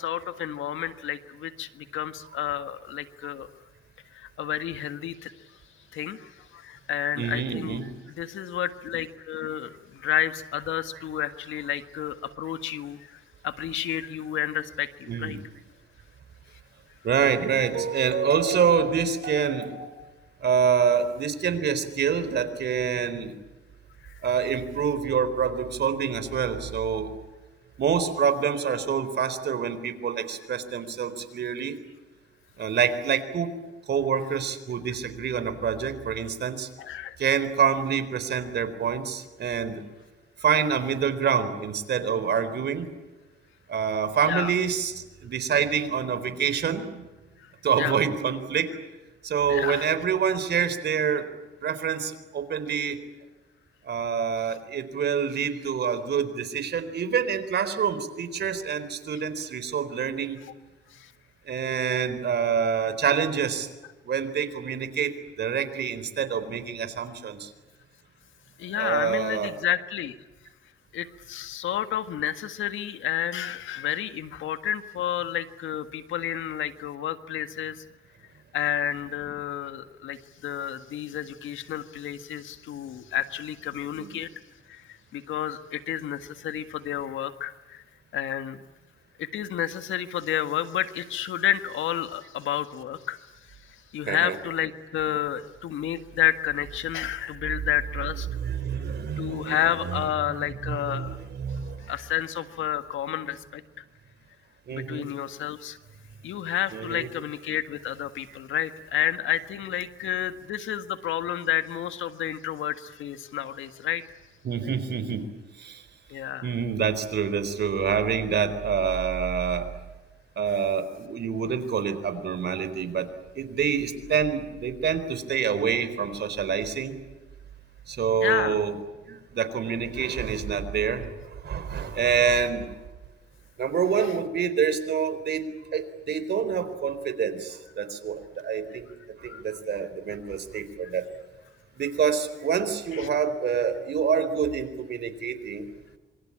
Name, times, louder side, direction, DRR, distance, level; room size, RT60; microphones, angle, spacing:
voice 1, 0.0-3.5 4.1-5.3 5.9-7.8 8.1-15.4 24.0-24.2 36.8-37.2 44.2-44.5 47.4-48.0 49.5-49.9 60.4-60.5 60.9-61.1 68.6-70.2 70.9-77.9 78.5-84.3 84.7-87.8 88.1-88.6 89.2-93.2 93.7-98.3 99.2-101.2 101.9-103.8 104.7-105.8 106.2-114.0 116.1-116.5 128.2-128.6 132.3-132.5 139.3-139.4 142.9-143.1, left 11 dB, 75° left, 10 dB, 1.8 m, -30 dB
voice 2, 7.2-7.9 15.1-15.4 17.0-19.9 20.4-23.3 24.2-27.1 27.8-31.8 32.6-33.5 33.9-36.7 37.2-39.8 40.4-42.9 43.7-47.1 47.6-48.7 49.2-51.3 51.6-53.0 53.9-60.4 61.5-63.7 64.1-67.5 68.7-69.5 84.0-84.2 94.0-94.3 98.3-100.0 100.6-101.8 104.7-105.1 106.7-107.1 114.4-115.3 115.6-115.8 116.4-119.7 120.4-123.1 123.4-127.0 127.9-128.7 129.1-132.7 133.6-135.4 135.7-138.9 139.2-141.0 141.8-145.7, right 7 dB, 60° right, 11 dB, 4.1 m, -26 dB
27.0 x 25.0 x 8.7 m, 1.2 s
cardioid pair, 90°, 20 cm